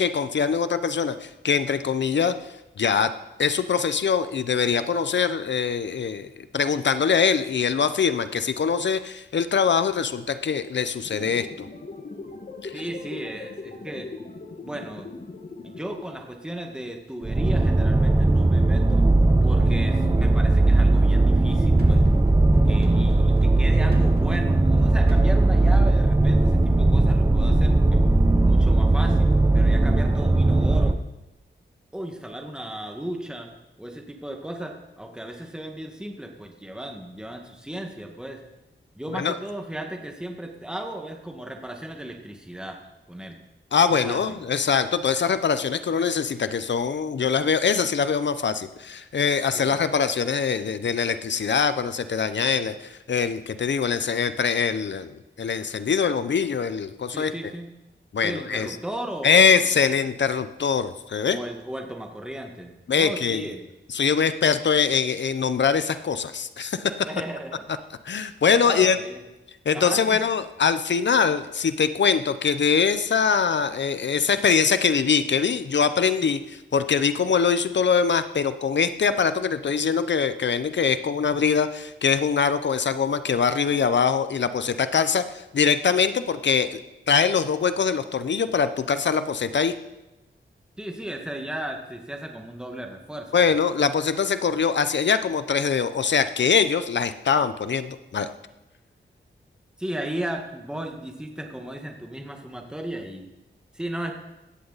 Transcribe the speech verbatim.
que confiando en otra persona que, entre comillas, ya es su profesión y debería conocer, eh, eh, preguntándole a él, y él lo afirma, que sí conoce el trabajo y resulta que le sucede esto. Sí, sí, es, es que, bueno, yo con las cuestiones de tubería generalmente no me meto porque me parece que es algo bien difícil, pues, que, y, y que quede algo bueno. O sea, cambiar una llave de repente, ese tipo de cosas lo puedo hacer porque es mucho más fácil, pero ya cambiar todo un inodoro o instalar una ducha o ese tipo de cosas, aunque a veces se ven bien simples, pues llevan, llevan su ciencia, pues. Yo bueno. más que todo, fíjate que siempre hago es como reparaciones de electricidad con él. Ah, bueno, exacto. Todas esas reparaciones que uno necesita, que son, yo las veo, esas sí las veo más fácil. Eh, hacer las reparaciones de, de- de la electricidad cuando se te daña el, el ¿qué te digo? El, ence- el, pre- el- el encendido del bombillo, el coso Sí, sí, este. sí. Sí, el Bueno, es, interruptor o, es el interruptor, ¿se ve? o el, o el tomacorriente. Ve No, sí. que soy un experto en, en- en nombrar esas cosas. Bueno, y No, en- sí. entonces, Ajá. bueno, al final, si te cuento que de esa, eh, esa experiencia que viví, que vi, yo aprendí, porque vi cómo él lo hizo y todo lo demás, pero con este aparato que te estoy diciendo que, que vende, que es con una brida, que es un aro con esa goma que va arriba y abajo, y la poseta calza directamente porque trae los dos huecos de los tornillos para tú calzar la poseta ahí. Sí, sí, ese ya se, se hace como un doble refuerzo, pues. Bueno, la poseta se corrió hacia allá como tres dedos, o sea que ellos las estaban poniendo mal. Sí, ahí ya vos hiciste, como dicen, tu misma sumatoria y... Sí, no, es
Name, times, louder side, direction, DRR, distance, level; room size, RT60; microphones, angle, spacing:
voice 1, 0.0-2.3 2.8-3.1 3.4-6.3 6.5-11.7 12.6-12.7 39.1-39.4 43.7-57.3 58.1-58.8 59.2-61.4 62.9-63.5 63.9-67.1 68.0-69.0 69.7-86.8 87.1-89.7 93.3-98.3, left 6 dB, 65° left, 12 dB, 0.7 m, -23 dB
sound 1, 11.0-16.0, left 3 dB, 45° left, 1.6 m, -39 dB
voice 2, 12.7-14.1 14.6-15.1 15.6-19.1 19.4-22.0 22.6-28.0 28.4-29.3 29.5-30.9 31.9-33.5 33.8-38.4 38.9-42.8 43.1-43.4 44.0-44.4 49.5-49.8 57.1-57.7 58.2-59.9 61.3-63.6 67.0-67.6 68.6-69.2 69.7-70.2 90.8-93.4 99.8-103.3 103.7-104.1, right 1 dB, 5° right, 3 dB, 1.6 m, -35 dB
sound 2, 17.2-30.9, right 2 dB, 20° right, 0.9 m, -18 dB
sound 3, 21.4-26.1 26.4-26.5, right 2 dB, 55° right, 2.4 m, -42 dB
17.0 x 13.5 x 4.0 m, 0.98 s
wide cardioid pair, 115°, 20 cm